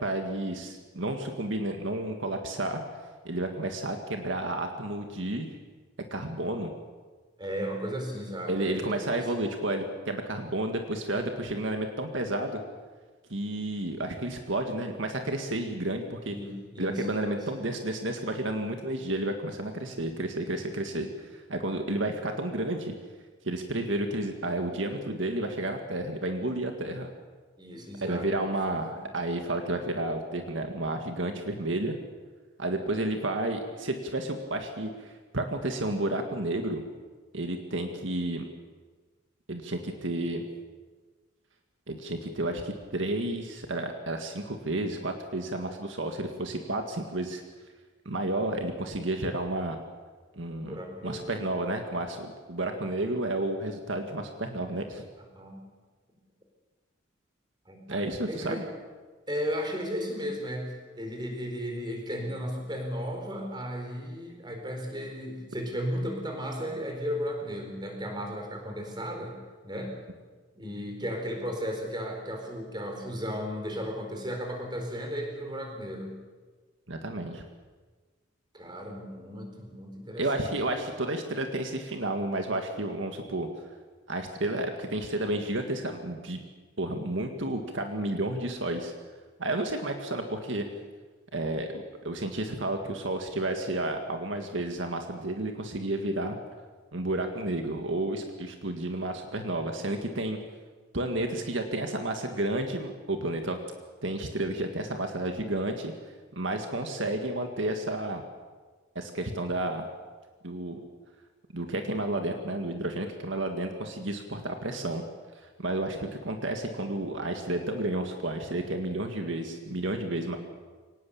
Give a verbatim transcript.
para ele não sucumbir, né, não colapsar, ele vai começar a quebrar átomo de é, carbono. É, uma coisa assim, sabe? Ele, ele começa a evoluir, tipo, ele quebra carbono, depois ferro, depois chega num elemento tão pesado que acho que ele explode, né? Ele começa a crescer de grande, porque ele vai quebrando elemento tão denso, denso, denso, que vai gerando muita energia, ele vai começando a crescer, crescer, crescer, crescer. Aí quando ele vai ficar tão grande que eles preveram que eles, aí, o diâmetro dele vai chegar na Terra, ele vai engolir a Terra. Isso, isso. Aí vai virar uma, aí fala que vai virar o termo, né? Uma gigante vermelha. Aí depois ele vai, se ele tivesse, acho que para acontecer um buraco negro, ele tem que, ele tinha que ter, ele tinha que ter, eu acho que três, era, era cinco vezes, quatro vezes a massa do Sol. Se ele fosse quatro, cinco vezes maior, ele conseguia gerar uma, um, uma supernova, né? O buraco negro é o resultado de uma supernova, não é isso? É isso, tu sabe? É, eu acho que é isso mesmo, né? Ele, ele, ele, ele termina na supernova, aí... Aí parece que ele, se ele tiver muita, muita massa, aí vira buraco negro, né? Porque a massa vai ficar condensada, né? E que é aquele processo que a, que a, que a fusão não deixava acontecer, acaba acontecendo, aí vira buraco negro. Exatamente. Cara, muito, muito interessante. Eu acho, que, eu acho que toda estrela tem esse final, mas eu acho que, vamos supor, a estrela é porque tem estrela bem gigantesca, de, porra, muito, que cabe milhões de sóis. Aí eu não sei como é que funciona, porque... É, os cientistas falam que o Sol, se tivesse algumas vezes a massa dele, ele conseguia virar um buraco negro ou explodir numa supernova, sendo que tem planetas que já tem essa massa grande, ou planeta, ó, tem estrelas que já tem essa massa gigante, mas conseguem manter essa, essa questão da, do, do que é queimado lá dentro, né? Do hidrogênio que é queimado lá dentro, conseguir suportar a pressão. Mas eu acho que o que acontece é que quando a estrela é tão grande, vamos supor, a estrela que é milhões de vezes, milhões de vezes,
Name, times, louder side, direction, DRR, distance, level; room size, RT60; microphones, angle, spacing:
voice 1, 0.0-2.8 3.2-5.5 6.1-6.7 8.5-12.6 13.3-16.4 16.8-21.1 21.3-22.9 23.4-27.1 28.0-32.0 32.6-36.8 37.3-38.4 39.5-40.4 41.9-47.4 48.1-49.8 50.4-50.8 51.0-55.0 57.9-58.6 76.9-77.4 80.2-83.5 84.1-86.4 86.8-88.9 89.4-90.7 91.3-96.4 96.9-100.4 100.9-103.6 104.0-105.9 106.3-108.2 109.0-109.9 110.4-110.8 111.5-115.0 115.6-120.4, right 1 dB, 75° right, 4 dB, 1.9 m, -31 dB
voice 2, 7.4-9.2 16.3-17.4 27.6-29.1 50.7-51.5 55.2-55.6 57.7-58.7 59.3-69.4 69.6-69.9 70.6-76.2 78.5-80.5, equal, 20° right, 3 dB, 4.3 m, -35 dB
24.0 x 19.0 x 7.2 m, 1.4 s
head